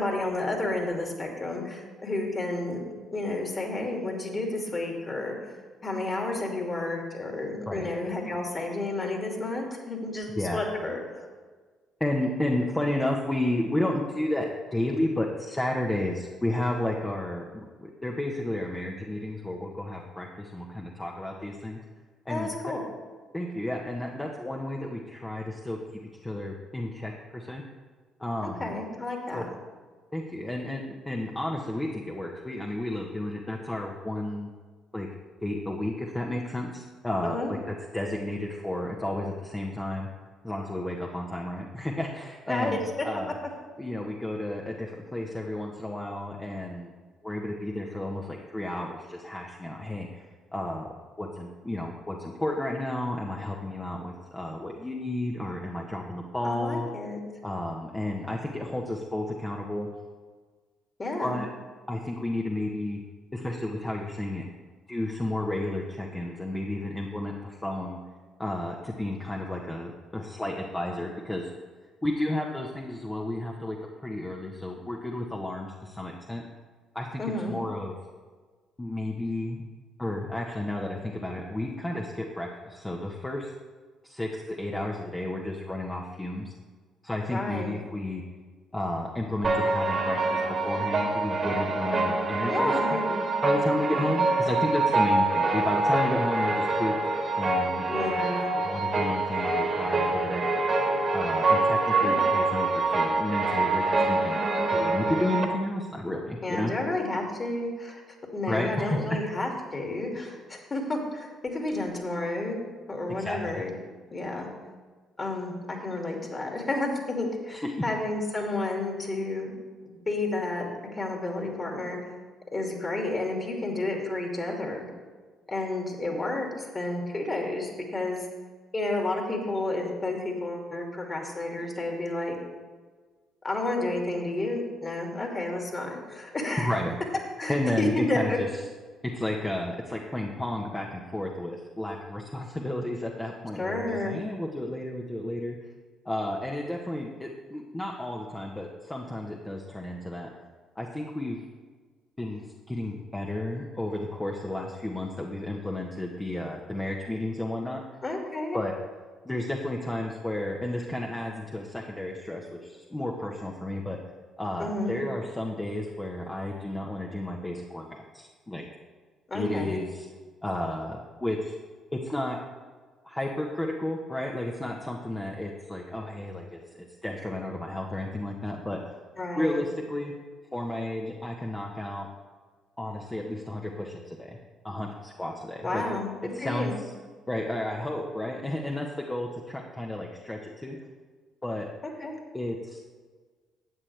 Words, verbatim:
somebody on the other end of the spectrum who can, you know, say, hey, what'd you do this week? Or how many hours have you worked? Or, right. you know, have y'all saved any money this month? Just yeah. whatever. And and funny enough, we, we don't do that daily, but Saturdays we have like our, they're basically our marriage meetings where we'll go have breakfast and we'll kind of talk about these things. And that's cool. That, thank you. Yeah. And that, that's one way that we try to still keep each other in check per se. Um, okay. I like that. So, thank you. And, and and honestly, we think it works. We, I mean, we love doing it. That's our one like date a week, if that makes sense. Uh, uh-huh. Like that's designated for. It's always at the same time, as long as we wake up on time, right? and uh, you know, we go to a different place every once in a while, and we're able to be there for almost like three hours, just hashing out, hey, uh, what's in, you know, what's important right now? Am I helping you out with uh, what you need, or am I dropping the ball? I like it. Um, and I think it holds us both accountable. Yeah. But I think we need to maybe, especially with how you're saying it, do some more regular check-ins, and maybe even implement the phone uh, to being kind of like a, a slight advisor, because we do have those things as well. We have to wake up pretty early, so we're good with alarms to some extent. I think mm-hmm. it's more of maybe, or actually now that I think about it, we kind of skip breakfast. So the first six to eight hours of the day, we're just running off fumes. So I think right. maybe if we uh, implemented having breakfast beforehand, we would have energized by the time we get home. Because I think that's the main thing. We, by the time we get home, we're just pooped and we don't want to do anything over there. Uh, and technically, it pays over. So mentally, we're just thinking, do we need to do anything else? Not really. Yeah, you know? Do I really have to? No, right? I don't really have to. It could be done tomorrow or whatever. Exactly. Yeah. Um, I can relate to that. I think having someone to be that accountability partner is great. And if you can do it for each other and it works, then kudos. Because, you know, a lot of people, if both people are procrastinators, they would be like, I don't want to do anything, do you? No? Okay, let's not. Right. And then it know? kind of just, it's like uh, it's like playing pong back and forth with lack of responsibilities at that point. Sure. Like, eh, we'll do it later, we'll do it later. Uh, and it definitely, it, not all the time, but sometimes it does turn into that. I think we've been getting better over the course of the last few months that we've implemented the uh, the marriage meetings and whatnot. Okay. But there's definitely times where, and this kind of adds into a secondary stress, which is more personal for me, but uh, mm-hmm. there are some days where I do not want to do my basic workouts. Like, okay. it is, uh, which it's not hypercritical, right? Like, it's not something that it's like, oh, hey, like it's it's detrimental to my health or anything like that. But right. realistically, for my age, I can knock out, honestly, at least one hundred push-ups a day, one hundred squats a day. Wow. Like, it sounds... Right, I hope, right? And, and that's the goal, to try kind of like stretch it to. But okay. it's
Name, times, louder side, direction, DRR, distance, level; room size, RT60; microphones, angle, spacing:
voice 1, 0.0-2.8 3.1-5.5 5.8-11.3 22.3-22.8 28.4-29.4 37.2-37.5 42.5-43.1 56.4-57.2 61.0-61.4 77.2-77.6 87.3-87.7 92.5-93.0 97.9-98.5 101.9-102.2 106.4-108.0 108.3-112.6 112.9-113.7 114.1-114.5 115.2-119.5 119.8-122.0 122.5-124.9 125.5-128.2 128.7-132.4 133.4-136.7 137.4-138.4 143.6-144.2 158.0-158.6 164.6-165.0 169.3-169.8 179.2-179.7 185.6-186.1 186.4-186.7 192.0-192.1, left 2 dB, 30° left, 1 dB, 2.7 m, -31 dB
voice 2, 12.0-21.8 22.2-22.7 23.3-25.8 26.2-27.6 28.2-28.7 29.3-29.4 30.1-34.5 34.9-35.1 35.4-40.1 40.4-43.4 43.8-46.9 47.2-50.2 50.5-50.9 51.2-56.9 57.4-59.9 61.2-61.5 61.9-63.0 63.3-64.4 64.9-68.0 68.4-71.5 72.0-73.8 74.0-76.4 76.9-77.2 77.5-77.9 78.8-79.6 80.0-83.5 84.0-86.5 87.0-88.2 88.7-92.7 93.1-96.9 97.4-100.5 101.1-106.7 108.5-109.2 113.2-113.4 117.5-117.8 136.6-136.9 137.5-138.5 139.0-145.6 146.0-150.3 150.8-151.4 152.2-157.8 158.5-158.7 159.2-164.0 164.4-168.7 169.3-170.1 170.4-171.6 171.9-172.4 173.0-179.0 179.3-180.1 180.5-182.1 182.8-184.4 184.6-185.8 186.3-186.7 187.3-190.8 191.4-191.7 192.3-192.8, left 1 dB, 15° left, -1 dB, 1.2 m, -32 dB
sound 1, 89.4-105.5, right 3 dB, 40° right, 1.9 m, -25 dB
12.5 x 8.7 x 3.5 m, 1.4 s
figure-of-eight pair, 45°, 0 cm